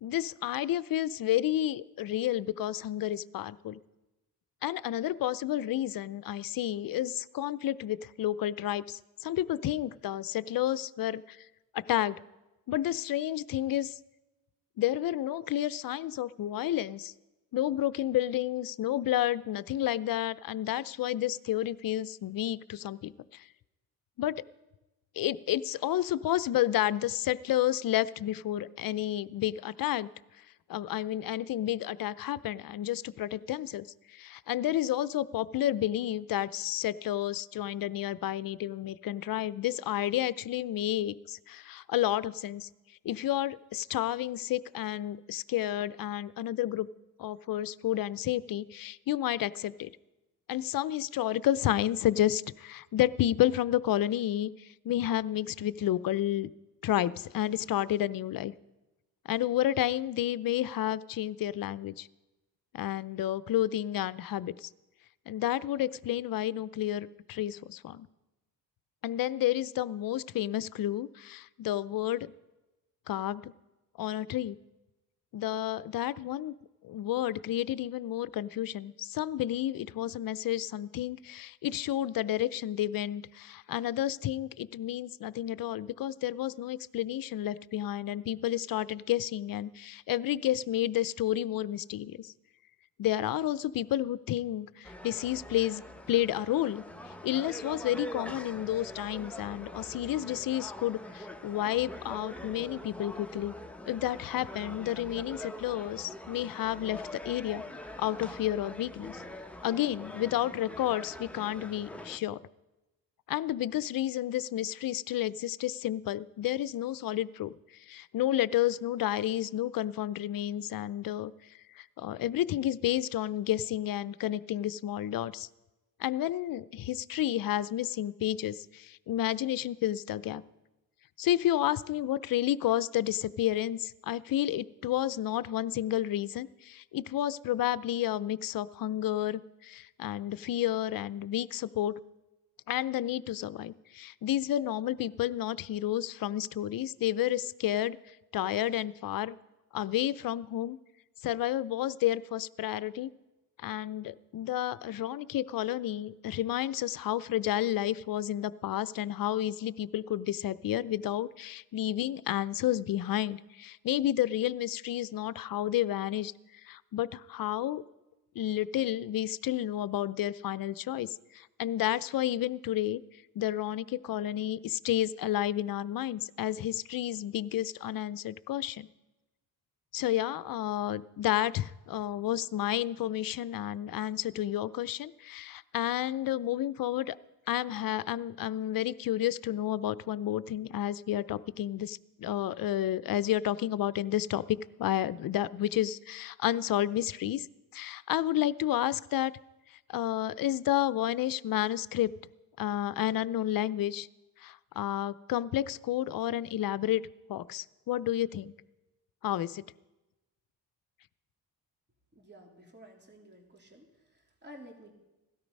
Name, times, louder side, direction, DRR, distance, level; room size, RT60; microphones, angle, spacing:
voice 1, 0.0-3.8 4.6-11.4 11.7-12.2 12.7-14.0 14.8-17.1 17.5-23.5 24.2-24.4 25.2-30.1 30.7-42.7 43.0-46.9 47.2-49.9 50.5-56.5 56.8-58.5 59.3-62.1 62.7-64.7 65.3-68.1 69.0-72.3 73.1-73.5 74.0-74.6 75.3-76.5 76.8-92.3 93.0-96.8 97.2-103.5 103.9-107.6 108.0-109.2 109.6-112.4 113.3-117.5 117.9-121.3 121.8-125.5 126.0-130.4 131.2-141.9 142.7-148.0 148.3-149.4 149.7-150.8 151.2-153.1 153.6-166.3 166.6-167.8 168.4-173.0 173.4-178.9 179.9-187.1 187.5-197.5 197.7-199.3 199.9-202.1 202.6-204.1 204.4-207.0 207.3-208.5 209.2-209.6, left 13 dB, 60° left, 16 dB, 0.6 m, -31 dB
sound 1, 94.8-112.2, left 1 dB, 5° left, 0.9 m, -44 dB
voice 2, 212.1-214.9, equal, 25° right, 1 dB, 3.1 m, -53 dB
17.0 x 12.5 x 5.4 m, 1.0 s
cardioid pair, 70°, 39 cm